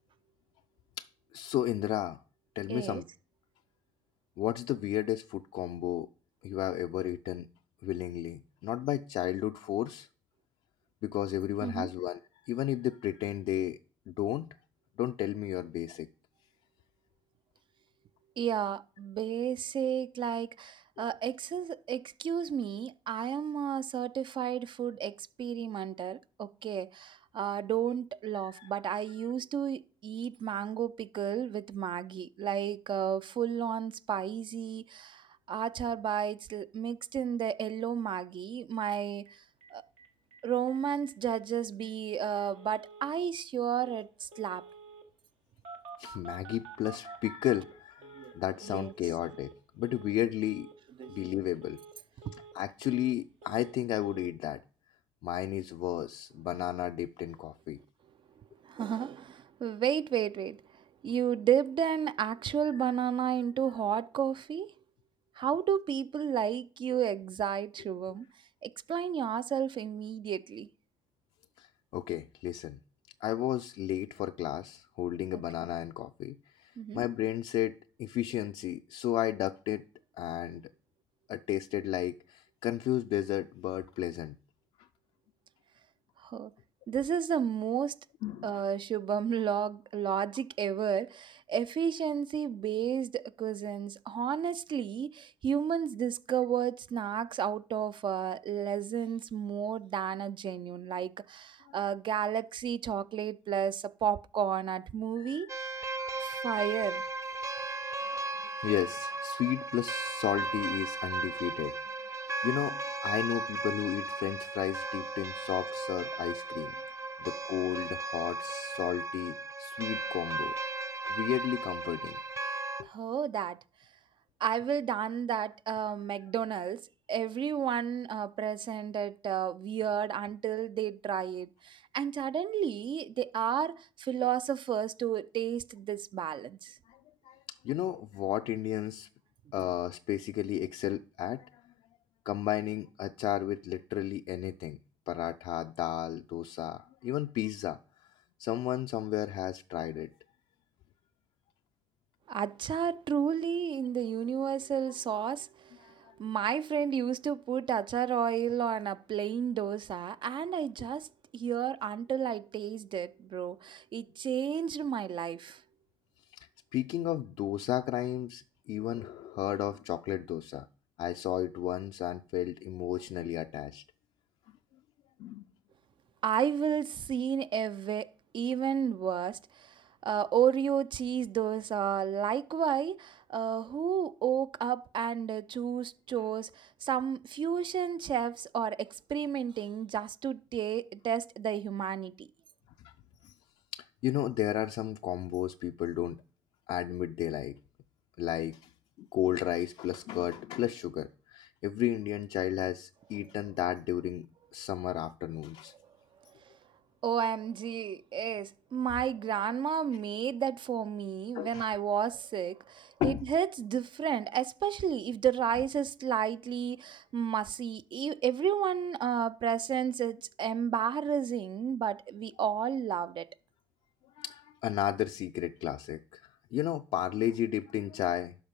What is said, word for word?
So, Indra, tell me some. Yes. What's the weirdest food combo you have ever eaten willingly? Not by childhood force, because everyone Mm-hmm. has one. Even if they pretend they don't, don't tell me you're basic. Yeah, basic like uh, excuse, excuse me, I am a certified food experimenter. Okay, uh, don't laugh. But I used to eat mango pickle with Maggie, like uh, full on spicy achar bites l- mixed in the yellow Maggie. My uh, romance judges be, uh, but I sure it slapped. Maggie plus pickle, that sound Yes. chaotic, but weirdly believable. Actually, I think I would eat that. Mine is worse, banana dipped in coffee. Wait, wait, wait. You dipped an actual banana into hot coffee? How do people like you excite, Shivam? Explain yourself immediately. Okay, listen. I was late for class, holding a Okay. banana and coffee. My Mm-hmm. brain said efficiency, so I ducked it and it tasted like confused desert but pleasant. Oh, this is the most uh, Shubham log logic ever. Efficiency based cuisines. Honestly, humans discovered snacks out of uh, lessons more than a genuine, like uh, Galaxy chocolate plus a popcorn at movie. Fire. Yes, sweet plus salty is undefeated. You know, I know people who eat french fries dipped in soft serve ice cream. The cold, hot, salty, sweet combo. Weirdly comforting. Oh, that. I will done that uh, McDonald's. Everyone uh, present it uh, weird until they try it, and suddenly they are philosophers to taste this balance. You know what Indians uh, basically excel at? Combining achar with literally anything. Paratha, dal, dosa, even pizza. Someone somewhere has tried it. Achar truly in the universal sauce. My friend used to put achar oil on a plain dosa, and I just hear until I taste it, bro. It changed my life. Speaking of dosa crimes, even heard of chocolate dosa. I saw it once and felt emotionally attached. I will seen a ve- even worse. Uh, Oreo cheese dosa. Likewise, uh, who woke up and uh, choose chose some fusion chefs are experimenting just to ta- test the humanity. You know, there are some combos people don't admit they like, like cold rice plus curd plus sugar. Every Indian child has eaten that during summer afternoons. O M G, yes. My grandma made that for me when I was sick. It hits different, especially if the rice is slightly mushy. E- Everyone uh, presents it's embarrassing, but we all loved it. Another secret classic. You know, Parle G dipped in chai.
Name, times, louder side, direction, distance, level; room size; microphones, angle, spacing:
voice 1, 1.3-2.2 2.6-3.0 4.4-6.1 6.4-7.5 7.8-10.1 11.0-12.2 12.4-13.8 14.1-14.5 15.0-16.1 28.4-28.7 46.0-50.7 51.1-51.8 52.5-54.6 55.2-57.8 71.6-71.7 71.9-72.8 73.2-79.8 80.2-80.6 81.3-84.4 88.2-88.6 105.2-106.4 108.0-108.2 108.6-111.7 112.4-116.9 117.2-120.5 121.1-122.2 122.8-122.9 125.8-125.9 136.9-137.4 137.6-139.1 139.5-141.6 142.3-144.8 145.1-147.8 148.4-150.1 155.8-156.2 166.3-170.7 171.0-173.8 175.2-175.4 192.8-192.9 193.2-193.3 193.7-196.2 196.7-197.6 198.2-198.7 199.0-204.3 204.5-205.7 211.3-211.7 213.0-213.2 224.2-228.3, left 13 dB, 70° left, 0.3 m, -33 dB
voice 2, 2.7-3.0 11.6-11.9 18.4-39.3 39.7-39.8 40.4-44.6 48.2-48.3 48.7-48.9 51.0-51.2 58.6-60.6 61.0-64.7 65.4-68.3 68.6-70.7 76.8-77.0 86.2-86.5 86.9-87.9 88.4-105.7 106.2-107.0 122.8-123.6 124.4-126.8 127.1-136.8 139.6-139.7 152.3-155.7 156.2-161.1 161.3-165.6 176.2-178.1 178.3-179.7 180.0-192.3 207.0-223.3, right 9 dB, 55° right, 0.5 m, -32 dB
Telephone, 38.9-39.0 39.3-39.4 39.6-39.7 40.0-40.4 40.7-40.8 41.0-41.4 41.8-41.9 42.4-43.0 43.8-44.0 44.3-45.0 45.6-48.3 48.6-48.9 49.2-49.5 49.8-50.1 50.4-50.7 51.0-51.3 51.6-51.9 52.2-53.1 53.4-53.8 54.0-54.3, right 4 dB, 80° right, 1.3 m, -49 dB
sound 1, 105.5-122.8, right 3 dB, 30° right, 0.8 m, -36 dB
11.5 x 4.5 x 5.2 m
hypercardioid pair, 45°, 10 cm